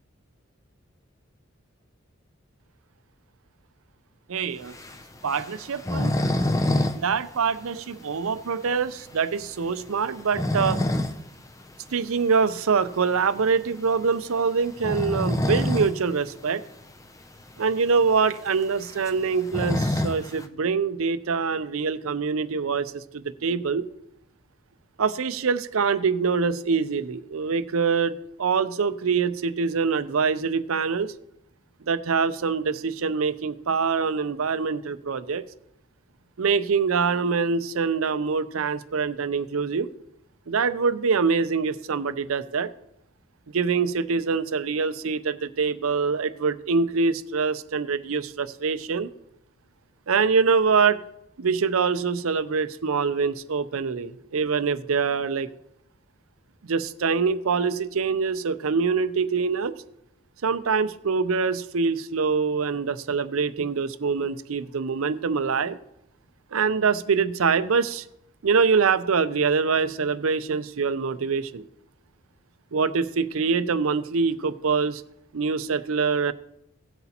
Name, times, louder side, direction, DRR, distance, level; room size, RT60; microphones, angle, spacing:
voice 1, 4.3-4.7 5.2-6.1 6.9-10.8 11.9-16.6 17.6-23.8 25.0-31.1 31.9-35.4 36.4-39.9 40.5-42.7 43.5-49.1 50.1-51.0 51.4-55.5 56.6-59.7 60.4-65.8 66.5-68.0 68.4-71.6 72.7-75.0 75.3-76.3, right 5 dB, 75° right, 13 dB, 0.6 m, -24 dB
sound 1, 4.7-7.0 7.3-7.4 7.8-7.9 8.4-8.5 10.0-11.2 11.6-11.7 13.3-13.5 14.7-16.0 16.4-16.5 16.7-16.8 17.5-17.6 17.8-20.5, left 1 dB, 15° left, 0.5 m, -26 dB
17.0 x 8.0 x 2.9 m, 0.79 s
head